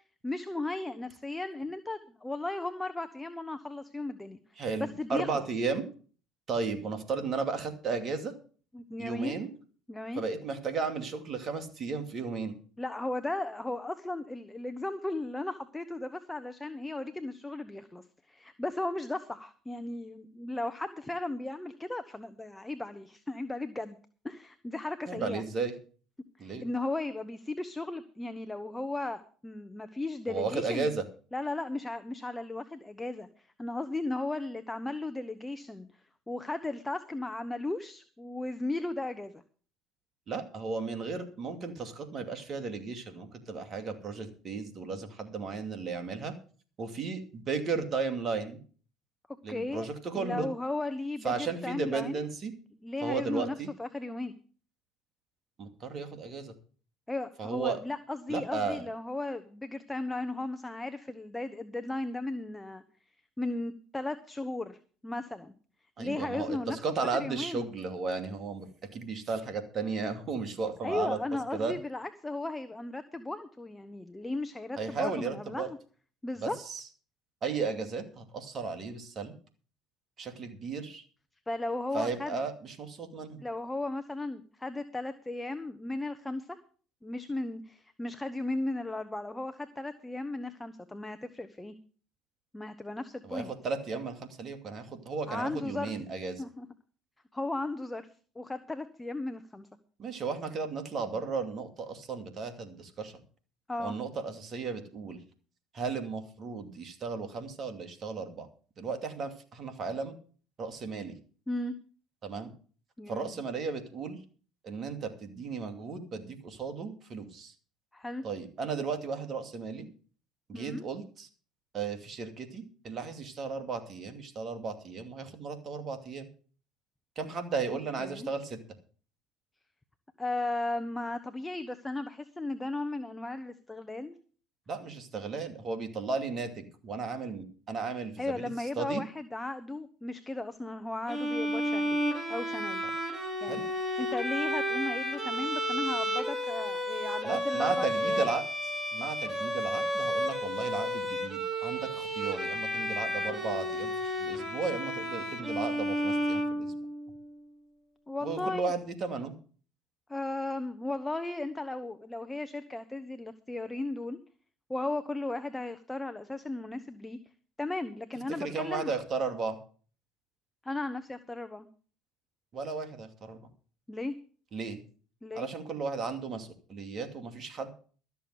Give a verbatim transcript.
مش مُهيّأ نفسيًا إن أنت والله هم أربع أيام وأنا هاخلّص فيهم الدنيا، بس حلو، أربع بياخد أيام. طيب ونفترض إن أنا بقى خدت أجازة جميل، يومين، جميل. فبقيت محتاج أعمل شغل خمس أيام في يومين. لأ هو ده هو أصلًا ال الexample اللي أنا حطيته ده بس علشان إيه أوريك إن الشغل بيخلص، بس هو مش ده الصح، يعني لو حد فعلًا بيعمل كده فأنا ده عيب عليه، عيب عليه بجد، دي حركة عيب عليه سيئة. إزاي؟ ليه؟ إن هو يبقى بيسيب الشغل يعني لو هو م ما فيش هو واخد delegation أجازة. لا، لا، لأ مش ع مش على اللي واخد أجازة، أنا قصدي إن هو اللي اتعمل له delegation وخد الtask ما عملوش وزميله ده أجازة. لأ، هو من غير ممكن تاسكات ما يبقاش فيها delegation، ممكن تبقى حاجة project based ولازم حد معين اللي يعملها، وفي bigger timeline أوكي، للproject لو كله، هو ليه bigger فعشان في timeline dependency ليه فهو هيزنق نفسه في دلوقتي آخر يومين؟ مضطر ياخد أجازة. أيوه، هو فهو لأ قصدي قصدي لو لأ هو bigger timeline وهو مثلًا عارف الdead الdeadline ده من من تلات شهور مثلًا، ليه أيوه، ما هو هيزنق نفسه التاسكات في على آخر قد يومين؟ الشغل، هو يعني هو أكيد بيشتغل حاجات تانية ومش واقفة معاه على أيوه، أنا الtask قصدي ده. بالعكس هو هيبقى مرتّب وقته، يعني ليه مش هيرتّب وقته هيحاول من يرتب قبلها؟ وقته، بالضبط. بس أي أجازات هتأثر عليه بالسلب بشكل كبير، فلو هو خد فهيبقى مش مبسوط منها. لو هو مثلًا خد التلات أيام من الخمسة مش من مش خد يومين من الأربعة، لو هو خد تلات أيام من الخمسة طب ما هي هتفرق في إيه؟ ما هي هتبقى نفس طب هياخد الpoint. تلات أيام من الخمسة ليه؟ وكان هياخد هو كان هياخد عنده ظرف يومين أجازة. هو عنده ظرف وخد تلات أيام من الخمسة. ماشي، هو إحنا كده بنطلع بره النقطة أصلا بتاعة الدسكشن. هو آه. النقطة الأساسية بتقول هل المفروض يشتغلوا خمسة ولا يشتغلوا أربعة؟ دلوقتي إحنا في إحنا في عالم رأسمالي، إمم. تمام؟ جميل. فالرأسمالية بتقول إن أنت بتديني مجهود بديك قصاده فلوس. حلو. طيب أنا دلوقتي واحد رأسمالي جيت إمم. قلت آه، في شركتي اللي عايز يشتغل أربع أيام يشتغل أربع أيام وهياخد مرتب أربع أيام. كم حد هيقول لي أنا عايز أوكي. أشتغل ستة؟ آآ ما طبيعي، بس أنا باحس إن ده نوع من أنواع الاستغلال. لا مش استغلال، هو بيطلع لي ناتج وأنا عامل أنا عامل أيوه، لما feasibility يبقى study. واحد عقده مش كده أصلًا، هو عقده بيقبض شهري أو سنوي، يعني حلو. أنت ليه هتقوم قايل له تمام بس أنا هاقبضك آآ على قد لا، مع الأربع تجديد أيام؟ العقد مع تجديد العقد هقول لك والله العقد الجديد عندك اختيار، يا اما تمضي العقد باربع ايام في الاسبوع يا اما تقدر تمضي العقد بخمس ايام في الاسبوع، وكل والله واحد ليه ثمنه. آمم والله أنت لو لو هي شركة هتدّي الاختيارين دول وهو كل واحد هيختار على الأساس المناسب ليه، تمام، لكن أنا تفتكري كام واحد باتكلم هيختار أربعة؟ أنا عن نفسي هاختار أربعة. ولا واحد هيختار أربعة. ليه؟ ليه؟ ليه؟ علشان كل واحد عنده مسؤوليات ومفيش حد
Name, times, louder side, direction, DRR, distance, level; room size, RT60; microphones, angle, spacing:
voice 1, 0.2-4.4 4.8-5.4 8.7-9.4 9.9-10.2 12.8-24.0 24.2-25.4 26.4-30.9 31.3-35.9 36.3-39.4 49.5-49.9 50.2-52.2 52.8-54.4 57.1-62.8 63.4-64.8 65.0-65.5 66.0-67.7 70.8-75.8 76.2-76.6 81.5-82.4 83.3-86.6 87.0-91.7 92.5-93.5 95.3-95.9 96.4-96.7 97.3-98.1 98.3-99.7 103.7-103.9 111.5-111.7 113.0-113.3 117.9-118.2 120.5-120.8 128.0-128.3 130.2-134.2 138.2-142.0 142.3-142.8 143.4-143.7 144.0-148.2 158.1-158.7 160.1-164.2 164.7-167.2 167.6-168.9 170.6-171.7 173.9-174.1 175.2-175.5, left 2 dB, 15° left, 9 dB, 1.1 m, -36 dB
voice 2, 4.6-5.9 6.5-8.3 9.0-9.5 10.2-12.5 25.1-25.7 26.4-26.6 30.3-31.0 40.3-46.3 46.8-48.6 49.4-50.5 51.2-52.5 53.0-53.7 55.6-56.5 57.4-57.8 58.3-58.8 66.0-71.2 71.5-71.7 74.8-75.7 76.4-76.8 77.4-79.3 80.2-81.0 81.9-83.4 93.2-96.4 100.0-103.2 103.8-105.2 105.7-108.5 108.8-110.1 110.6-111.1 112.2-112.5 113.1-114.2 114.6-117.5 118.2-119.9 120.5-121.3 121.7-126.3 127.2-128.6 134.7-139.0 143.5-143.6 147.2-156.7 158.2-159.4 168.3-169.6 172.5-173.5 174.5-174.8 175.3-177.7, right 4 dB, 45° right, 8 dB, 2.6 m, -35 dB
Bowed string instrument, 141.1-157.2, equal, 25° right, 4.0 m, -32 dB
13.0 x 7.0 x 7.8 m, 0.41 s
hypercardioid pair, 70°, 0 cm